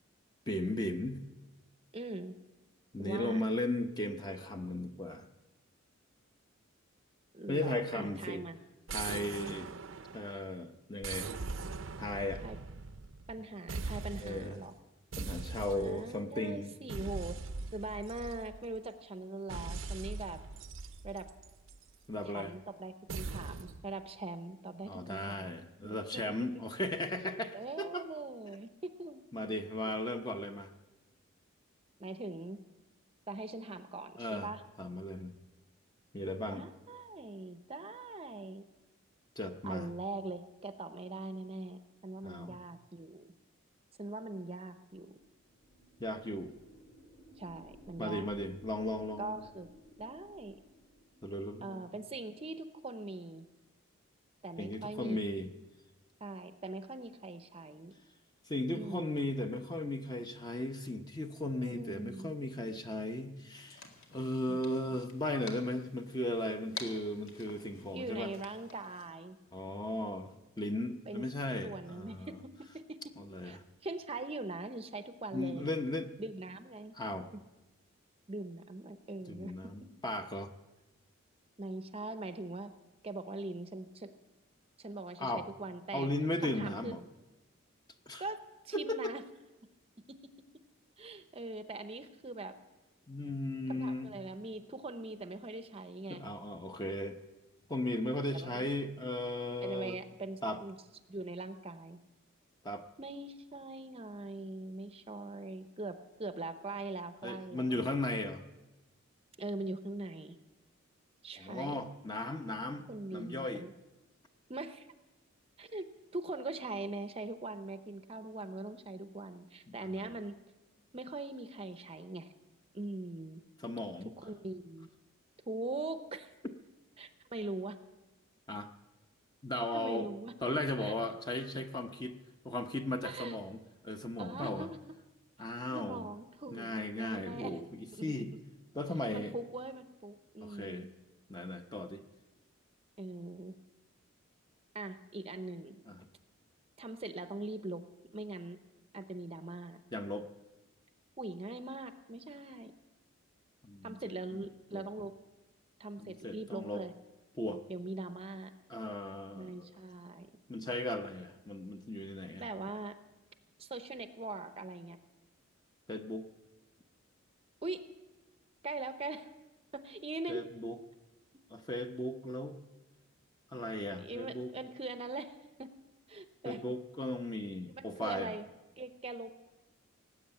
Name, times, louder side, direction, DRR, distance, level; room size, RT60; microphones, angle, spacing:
voice 1, 0.5-1.2 2.9-5.3 7.5-8.4 8.9-9.7 10.1-11.3 12.0-12.4 14.2-14.6 15.2-16.7 22.1-22.5 24.9-28.1 29.3-30.7 34.2-34.5 34.8-35.3 36.1-36.6 39.4-39.9 42.2-42.6 46.0-46.5 48.0-49.4 51.2-51.8 54.6-55.5 58.5-63.8 64.1-68.3 69.5-72.4 73.2-73.6 75.3-76.1 77.0-77.3 79.3-80.5 85.2-85.5 85.9-87.0 88.1-88.2 88.7-89.1 93.1-94.1 96.1-97.2 97.7-100.0 100.4-100.6 102.6-102.8 107.2-108.4 111.4-113.7 119.7-119.8 123.6-124.1 128.5-128.7 129.4-130.1 130.4-132.2 132.4-133.6 133.8-134.7 135.4-136.0 136.5-137.7 138.0-138.3 138.7-139.3 140.4-140.9 141.3-142.0 145.9-146.0 149.9-150.3 153.6-154.0 154.3-154.4 154.7-154.8 156.0-156.8 157.4-157.6 158.7-159.7 160.5-162.5 165.9-166.3 170.3-170.8 171.5-172.6 173.5-174.5 176.4-178.3, left 1 dB, 20° left, 6 dB, 0.8 m, -36 dB
voice 2, 1.9-2.3 3.0-3.4 7.3-8.6 12.4-12.6 13.3-14.7 15.7-17.4 17.7-20.4 21.0-21.3 22.3-26.3 27.5-29.4 29.9-30.0 32.0-32.6 33.3-34.6 36.5-38.6 39.6-43.2 44.0-45.1 47.4-48.3 49.2-49.7 50.0-50.6 51.6-53.5 54.4-55.2 56.2-57.9 58.7-59.3 61.6-62.3 64.5-64.6 67.9-69.4 71.1-71.2 71.6-72.4 72.9-73.0 73.4-75.7 76.2-76.9 77.3-77.4 78.3-79.5 81.6-82.7 83.0-84.1 84.8-86.1 86.4-86.9 88.2-88.4 88.6-89.2 91.0-92.5 93.7-96.2 98.3-98.6 99.6-100.8 101.1-102.0 103.0-107.8 109.4-110.4 111.2-111.8 112.9-113.7 114.5-114.9 115.6-115.9 116.1-120.3 120.9-122.3 122.7-123.4 124.2-124.9 125.5-126.3 127.0-127.8 129.7-130.3 130.8-131.1 133.0-133.4 134.2-134.8 135.7-137.6 138.1-138.2 139.1-140.9 143.0-143.5 144.7-145.8 146.8-147.8 148.1-148.6 148.9-149.8 151.2-152.7 153.8-155.1 155.8-156.9 157.7-158.5 159.3-160.3 162.4-162.9 163.6-165.0 167.6-167.8 168.6-169.3 169.7-170.4 174.0-175.7 176.1-176.6 177.7-178.5 178.8-179.4, right 2 dB, 30° right, 9 dB, 0.7 m, -42 dB
sound 1, 8.9-10.5 11.0-13.4 13.7-14.5 15.1-16.2 16.9-18.8 19.5-21.9 23.1-23.8, right 4 dB, 65° right, 0.6 m, -41 dB
sound 2, 45.2-51.3, equal, 45° left, 5.9 m, -58 dB
sound 3, 63.5-69.1, left 4 dB, 85° left, 2.0 m, -50 dB
18.5 x 7.9 x 8.7 m, 1.1 s
head